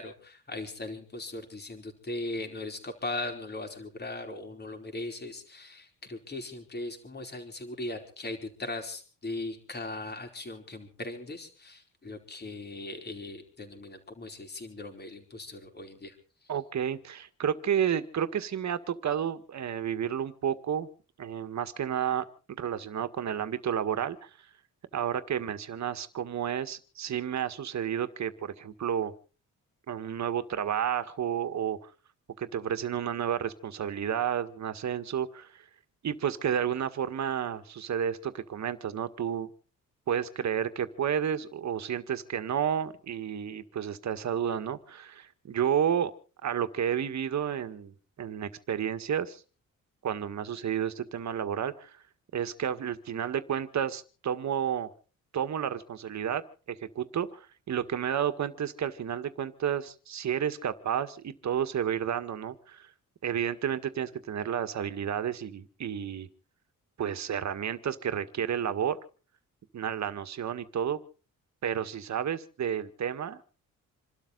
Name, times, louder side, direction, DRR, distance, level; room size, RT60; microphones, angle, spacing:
voice 1, 0.0-16.1, left 2 dB, 30° left, 4 dB, 4.5 m, -39 dB
voice 2, 16.5-20.9 21.2-24.3 24.9-29.1 29.9-31.8 32.4-35.6 36.0-39.5 40.1-46.1 46.4-49.4 50.0-52.0 52.3-54.9 55.3-56.4 56.7-62.9 63.2-66.3 67.0-69.0 69.7-71.0 71.6-73.4, right 9 dB, 55° right, 11 dB, 1.8 m, -31 dB
28.0 x 12.5 x 4.0 m, 0.39 s
cardioid pair, 115°, 33 cm